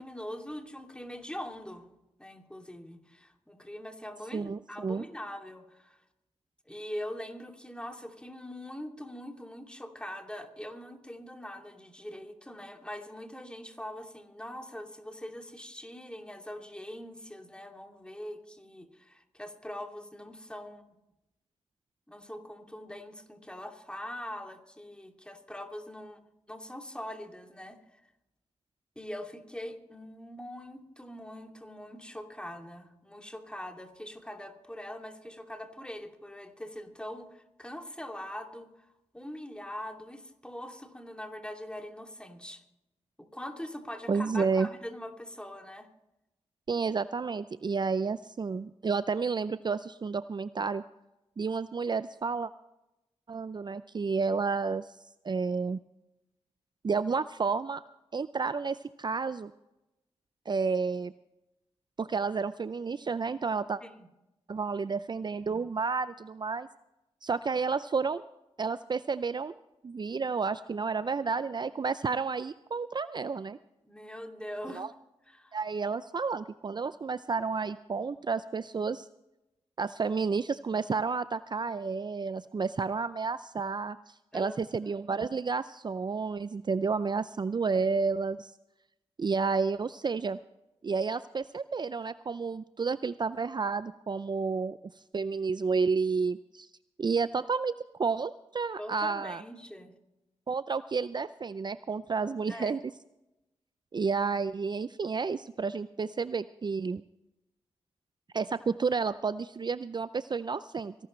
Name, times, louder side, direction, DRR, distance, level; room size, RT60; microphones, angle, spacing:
voice 1, 0.0-1.8 2.2-6.0 6.7-20.9 22.1-26.2 26.5-27.8 29.0-38.9 39.1-42.6 43.2-45.9 63.8-64.1 73.8-74.8 75.3-75.6 84.3-84.6 98.8-99.9 102.5-102.8, left 1 dB, 10° left, 3 dB, 2.6 m, -42 dB
voice 2, 4.3-5.0 44.1-44.7 46.7-50.8 51.4-52.5 53.3-54.9 55.2-55.8 56.8-57.8 58.1-59.5 60.5-61.1 62.0-63.8 64.5-66.7 67.2-68.2 68.6-69.5 69.8-73.6 74.8-74.9 75.5-79.1 79.8-88.5 89.2-90.4 90.8-94.8 95.1-96.7 97.0-97.7 98.0-99.4 100.5-102.8 103.9-107.0 108.3-110.9, right 5 dB, 40° right, 15 dB, 0.5 m, -31 dB
24.5 x 12.0 x 3.2 m, 0.93 s
supercardioid pair, 45°, 11 cm